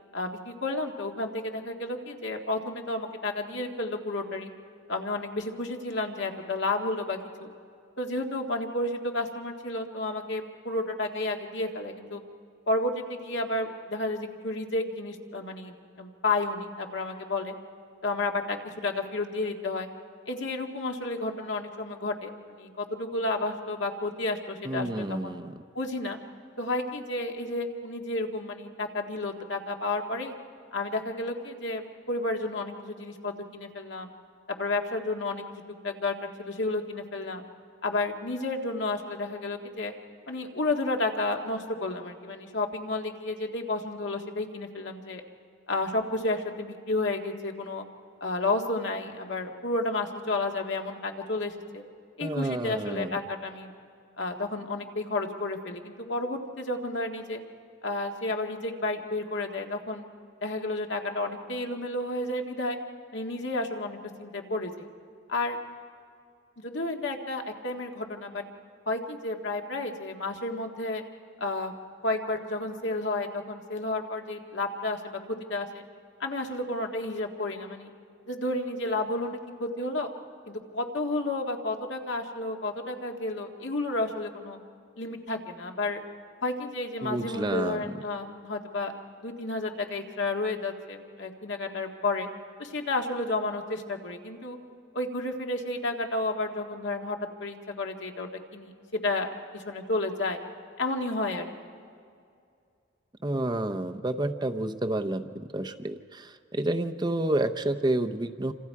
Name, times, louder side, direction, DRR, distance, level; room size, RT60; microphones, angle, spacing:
voice 1, 0.1-4.5 4.9-7.5 8.0-12.2 12.7-17.6 18.0-19.9 20.3-25.4 25.8-26.2 26.6-30.4 30.7-31.8 32.1-34.1 34.5-37.5 37.8-39.9 40.3-45.2 45.7-47.8 48.2-51.8 52.2-53.7 54.2-57.4 57.8-60.0 60.4-62.8 63.1-64.9 65.3-65.6 66.6-68.4 68.9-71.0 71.4-71.8 72.0-75.8 76.2-77.9 78.3-80.1 80.5-84.6 85.0-86.0 86.4-88.9 89.2-92.3 92.6-94.6 94.9-100.4 100.8-101.5, left 2 dB, 70° left, 2 dB, 1.8 m, -31 dB
voice 2, 24.6-25.6 52.2-53.2 87.0-88.0 103.2-108.5, right 1 dB, 20° right, 7 dB, 0.7 m, -30 dB
27.5 x 26.0 x 4.7 m, 2.3 s
head